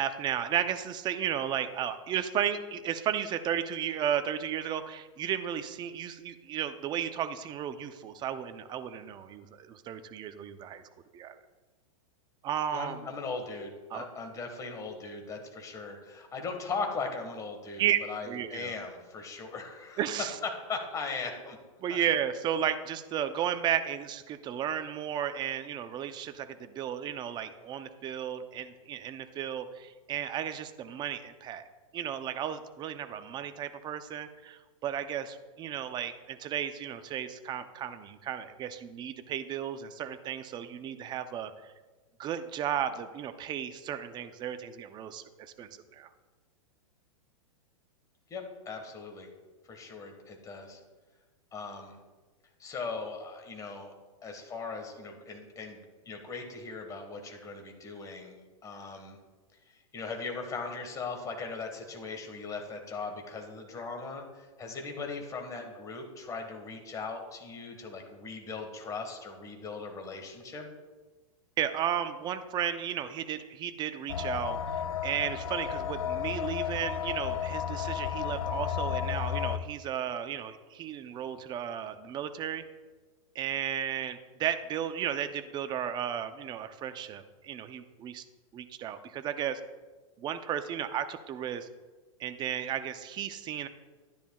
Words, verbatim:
half now, and I guess it's the, you know, like uh, it's funny. It's funny you said thirty-two year, uh, thirty-two years ago. You didn't really see you, you, you know, the way you talk. You seem real youthful, so I wouldn't, I wouldn't know. He was, it was thirty-two years ago. He was in high school, to be honest. Um, I'm, I'm an old dude. I'm, I'm definitely an old dude. That's for sure. I don't talk like I'm an old dude, yeah, but I yeah. am for sure. I am. But yeah, so like just uh, going back and just get to learn more, and you know, relationships I get to build, you know, like on the field and you know, in the field, and I guess just the money impact. You know, like I was really never a money type of person, but I guess you know, like in today's you know today's economy, you kind of I guess you need to pay bills and certain things, so you need to have a good job to you know pay certain things. Everything's getting real expensive now. Yep, absolutely, for sure it, it does. Um, so, uh, you know, as far as, you know, and, and, you know, great to hear about what you're going to be doing. Um, you know, have you ever found yourself, like I know that situation where you left that job because of the drama? Has anybody from that group tried to reach out to you to like rebuild trust or rebuild a relationship? Yeah, um, one friend, you know, he did, he did reach out, and it's funny because with me leaving, you know, his decision, he left also, and now, you know, he's, uh, you know, he enrolled to the, uh, the military, and that build, you know, that did build our, uh, you know, our friendship. You know, he reached reached out because I guess one person, you know, I took the risk, and then I guess he seen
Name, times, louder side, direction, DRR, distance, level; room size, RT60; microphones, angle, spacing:
voice 1, 0.0-10.8 11.1-11.4 12.4-13.0 13.9-14.0 17.8-18.0 18.2-18.7 20.0-20.4 21.8-31.6 31.9-41.7 42.2-46.1 71.6-82.6 83.3-88.2 88.5-89.6 90.2-91.7 92.2-93.7, right 9 dB, 25° right, 10 dB, 0.6 m, -34 dB
voice 2, 12.7-20.0 20.7-21.6 21.9-22.0 48.3-49.3 49.7-50.8 51.5-52.0 52.6-53.9 54.2-59.2 59.7-70.7, left 4 dB, 20° left, 4 dB, 1.5 m, -39 dB
sound 1, 74.1-79.6, left 9 dB, 85° left, 0.7 m, -33 dB
12.0 x 10.5 x 2.4 m, 1.3 s
hypercardioid pair, 135°, 17 cm